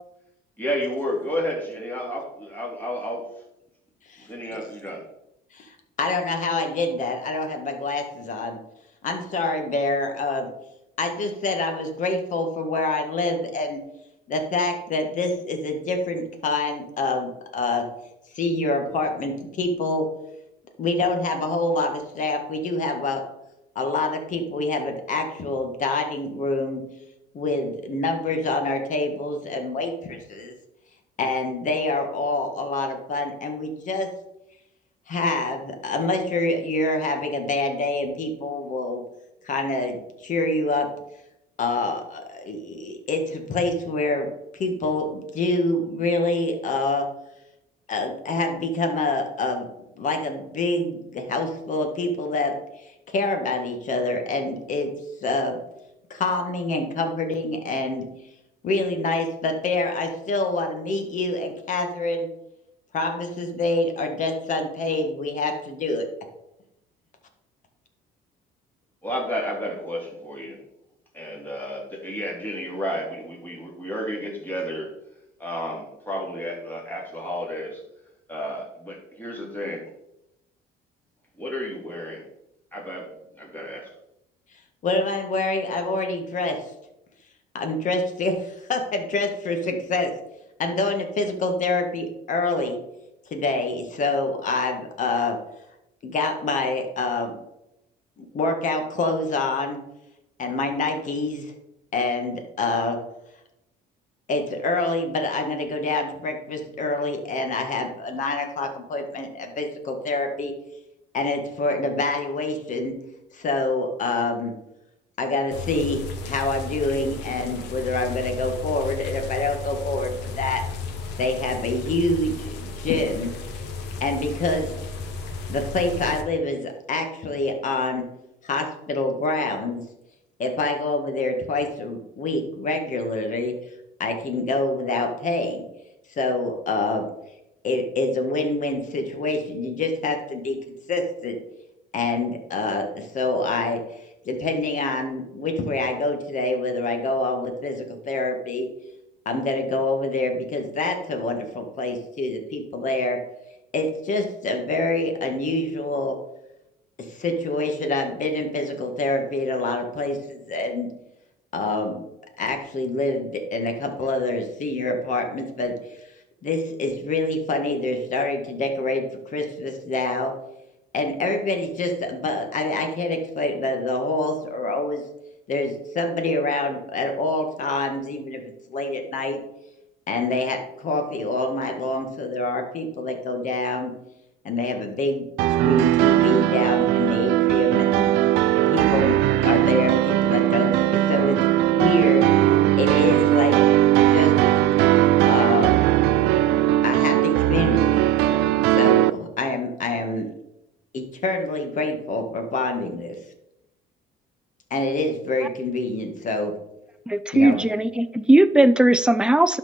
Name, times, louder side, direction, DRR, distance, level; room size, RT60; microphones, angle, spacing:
voice 1, 0.6-3.2 4.2-5.0 69.0-70.6 71.1-74.9 75.4-77.8 78.3-79.9 81.4-82.2 82.7-83.1 83.4-83.9, equal, 10° left, -2 dB, 2.9 m, -31 dB
voice 2, 6.0-8.6 9.0-10.5 11.0-13.8 14.3-17.8 18.3-20.1 20.8-23.2 23.8-26.8 27.3-30.5 31.2-34.1 35.1-39.0 39.4-40.9 41.6-44.3 44.6-47.1 47.9-49.7 50.0-52.5 53.1-54.9 55.2-55.6 56.1-58.1 58.6-62.3 62.9-66.1 84.8-86.6 87.5-90.1 90.6-92.8 93.3-95.4 96.0-97.4 98.2-99.8 100.4-101.5 101.9-103.0 104.3-110.5 111.1-113.0 113.3-114.5 115.2-120.6 121.2-123.3 124.0-124.8 125.5-128.0 128.4-129.8 130.4-133.5 134.0-135.7 136.2-137.1 137.6-140.6 140.9-141.4 141.9-143.8 144.3-148.7 149.3-153.2 153.7-156.2 157.0-160.9 161.5-162.0 162.4-165.7 166.4-170.3 170.9-175.0 175.5-179.4 180.1-183.9 184.4-185.3 185.6-188.1 188.7-189.2 189.4-192.3 192.8-193.6 194.1-194.4 195.3-195.8 196.8-198.0 198.7-200.3 200.9-203.2 204.7-206.5 207.3-207.7, left 2 dB, 50° left, 5 dB, 1.7 m, -26 dB
sound 1, 115.5-126.2, left 3 dB, 90° left, 1.2 m, -34 dB
sound 2, 185.4-199.1, right 14 dB, 90° right, 0.4 m, -19 dB
voice 3, 207.1-209.6, right 1 dB, 5° right, 12 dB, 0.4 m, -18 dB
11.5 x 4.5 x 4.3 m, 0.85 s
cardioid pair, 110°, 17 cm